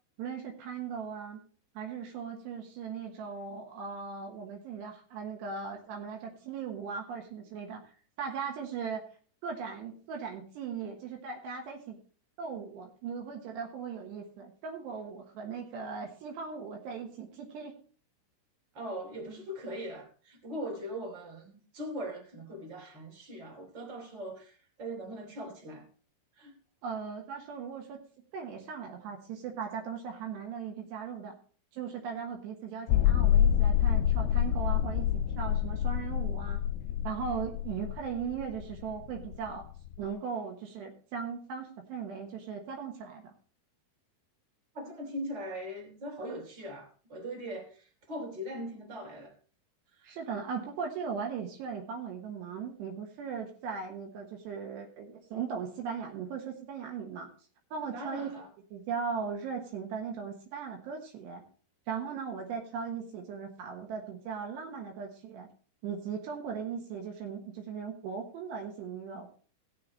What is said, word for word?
无论是 Tango 啊，还是说就是那种呃我们自己的呃那个咱们来着霹雳舞啊，或者什么之类的，大家就是各展各展技艺，就是大大家在一起斗舞，你们会觉得会不会有意思？中国舞和那个西方舞在一起 P K。哦，也不是不可以的。不过我觉得我们中国人可能会比较含蓄啊，我不知道到时候大家能不能跳得起来。呃，到时候如果说氛围上来的话，其实大家都是还蛮乐意去加入的，就是大家会彼此邀请啊，我们一起来看跳 Tango 啊，或者一起跳什么双人舞啊，然后愉快的音乐就是说会比较能够就是将当时的氛围就是调动起来的。那这么听起来真好有趣啊，我都有点迫不及待地听得到来了。是的啊，不过这个我还得需要你帮我一个忙，你不是在那个就是很懂西班牙，你会说西班牙语吗？帮我挑一些当然了。比较热情的那种西班牙的歌曲，然后呢，我再挑一些就是法国的比较浪漫的歌曲，以及中国的一些就是就是那种国风的一些音乐。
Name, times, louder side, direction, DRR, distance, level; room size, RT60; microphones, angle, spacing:
voice 1, 0.2-1.4 1.7-7.8 8.2-9.0 9.4-12.0 12.4-17.7 26.8-28.0 28.3-31.3 31.7-35.1 35.3-36.6 37.0-39.7 40.0-43.3 50.0-57.3 57.7-58.3 58.7-61.4 61.9-65.5 65.8-69.3, right 6 dB, 75° right, 2 dB, 3.4 m, -38 dB
voice 2, 18.7-25.9 26.3-26.5 44.7-49.3 49.9-50.2 57.9-58.5, equal, 25° right, 0 dB, 3.2 m, -40 dB
sound 1, 32.9-40.0, left 10 dB, 80° left, 2.4 m, -27 dB
16.0 x 6.8 x 4.1 m, 0.41 s
omnidirectional pair, 5.1 m